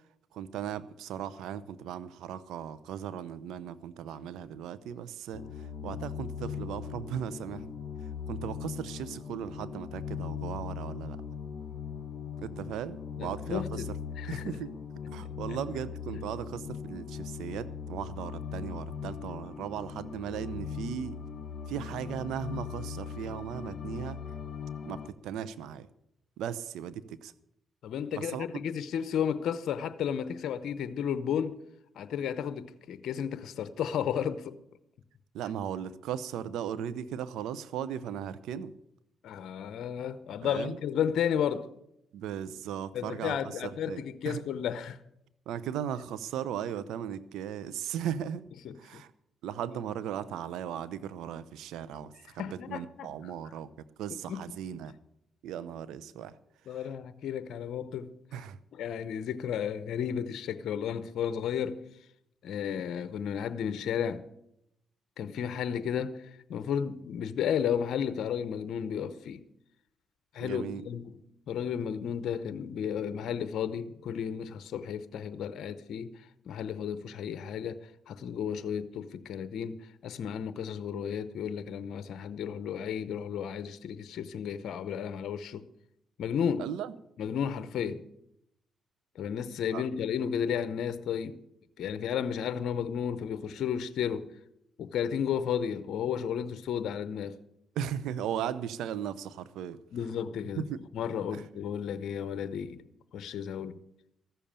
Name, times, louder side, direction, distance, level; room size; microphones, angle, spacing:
voice 1, 0.3-7.7 8.3-11.2 12.4-14.0 14.3-14.7 15.1-21.2 21.7-24.2 24.8-25.9 26.4-27.3 28.1-28.6 35.3-38.7 40.4-40.8 42.1-43.6 43.9-44.4 45.5-48.4 48.7-49.1 49.4-53.7 54.0-55.0 55.4-56.4 56.7-56.8 58.3-58.6 70.4-70.8 86.6-87.0 89.7-89.8 97.7-99.8 100.6-100.8 101.3-101.4, right 9 dB, 85° right, 0.7 m, -37 dB
sound 1, 5.3-25.1, left 7 dB, 50° left, 1.7 m, -39 dB
voice 2, 13.2-13.9 14.2-14.6 15.2-15.3 27.8-31.6 32.0-34.6 39.2-41.7 42.9-45.0 48.6-49.0 52.4-53.1 54.3-54.4 56.7-58.1 58.7-61.8 62.4-64.2 65.2-69.4 70.3-71.2 71.5-76.1 76.5-77.8 78.1-85.6 86.2-86.7 87.2-88.1 89.2-91.4 91.8-94.3 94.8-97.4 99.9-100.6 100.9-102.8 103.1-103.8, left 8 dB, 75° left, 0.7 m, -33 dB
14.5 x 6.9 x 8.8 m
supercardioid pair, 60°, 0 cm